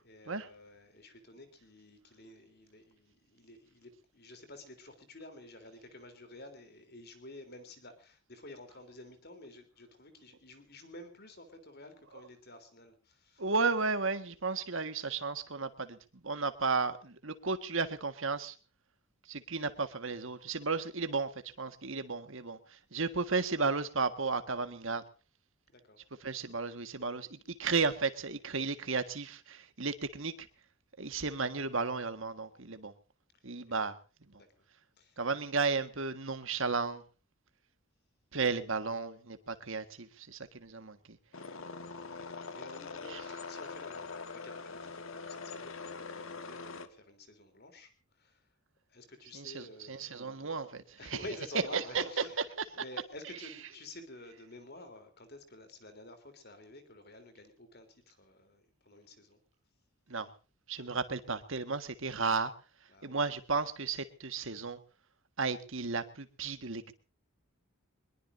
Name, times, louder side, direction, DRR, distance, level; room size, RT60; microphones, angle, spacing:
voice 1, 0.0-13.4 25.7-26.0 33.7-33.9 34.3-34.7 35.0-35.2 42.2-48.6 48.9-50.3 51.0-52.4 52.7-59.4 60.8-61.0 62.9-63.1, left 2 dB, 45° left, 9 dB, 3.5 m, -51 dB
voice 2, 13.4-16.0 16.2-18.5 19.3-25.0 26.2-30.5 31.0-32.9 33.4-34.0 35.2-37.0 38.3-41.2 43.1-43.2 49.3-51.2 51.7-52.0 60.1-60.3 60.7-62.5 63.0-64.8 65.4-66.9, right 4 dB, 60° right, 10 dB, 1.6 m, -34 dB
sound 1, 41.3-46.9, left 4 dB, 65° left, 1.5 m, -43 dB
22.5 x 21.5 x 2.7 m, 0.35 s
head